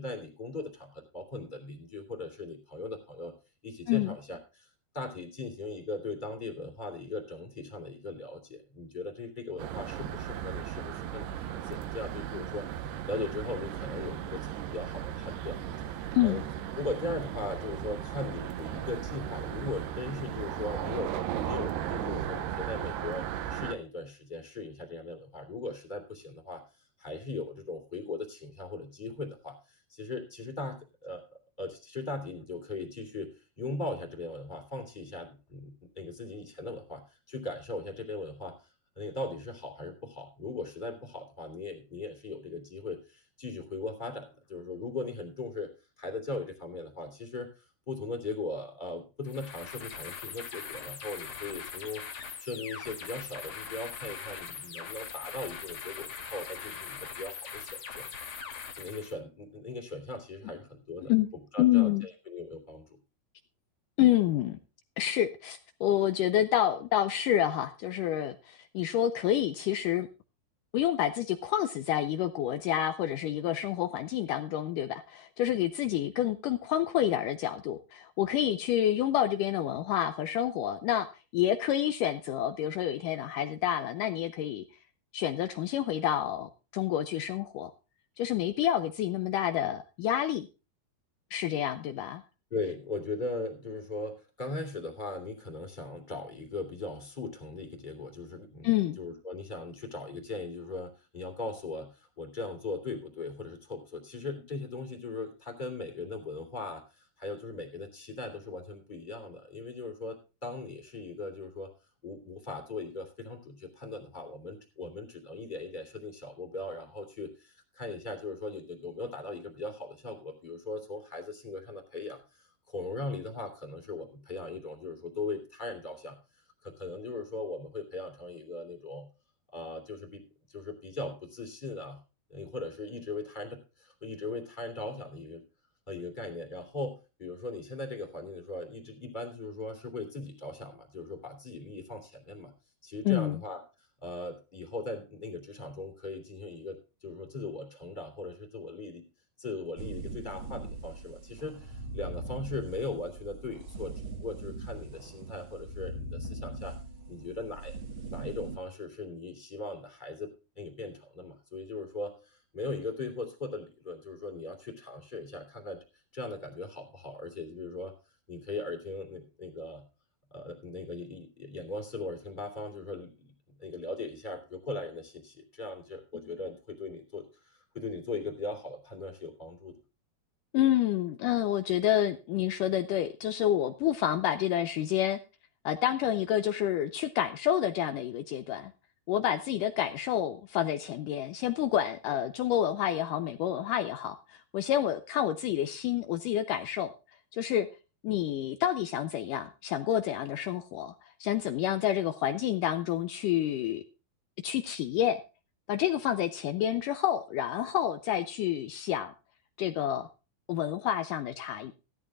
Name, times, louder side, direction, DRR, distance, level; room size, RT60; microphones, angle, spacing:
voice 1, 0.0-3.3 3.6-4.7 4.9-15.6 15.9-16.4 16.8-26.6 27.0-31.2 31.6-38.6 39.0-45.7 46.0-52.0 52.4-58.0 58.8-61.1 61.5-63.0 92.5-98.7 99.0-111.7 112.0-126.2 126.6-129.1 129.5-132.0 132.3-135.4 135.9-142.5 142.8-143.6 144.0-149.1 149.4-153.9 154.2-156.8 157.1-157.7 158.1-165.8 166.1-167.9 168.3-169.8 170.3-173.3 173.6-179.8, left 3 dB, 15° left, 3 dB, 2.4 m, -39 dB
sound 1, 9.6-23.7, right 11 dB, 85° right, 3.0 m, -36 dB
sound 2, 49.2-59.2, left 7 dB, 65° left, 3.9 m, -41 dB
voice 2, 61.6-62.1 64.0-64.6 65.0-70.1 70.7-81.1 81.3-84.6 85.1-87.7 88.2-90.5 91.3-92.2 98.6-99.0 143.1-143.4 180.5-185.2 185.7-188.7 189.1-196.9 197.3-197.7 198.0-203.8 204.4-205.2 205.7-209.1 209.6-210.1 210.5-211.7, left 12 dB, 85° left, 11 dB, 1.8 m, -28 dB
sound 3, 149.8-158.6, right 2 dB, 55° right, 1.5 m, -40 dB
16.5 x 13.5 x 2.3 m, 0.31 s
omnidirectional pair, 4.6 m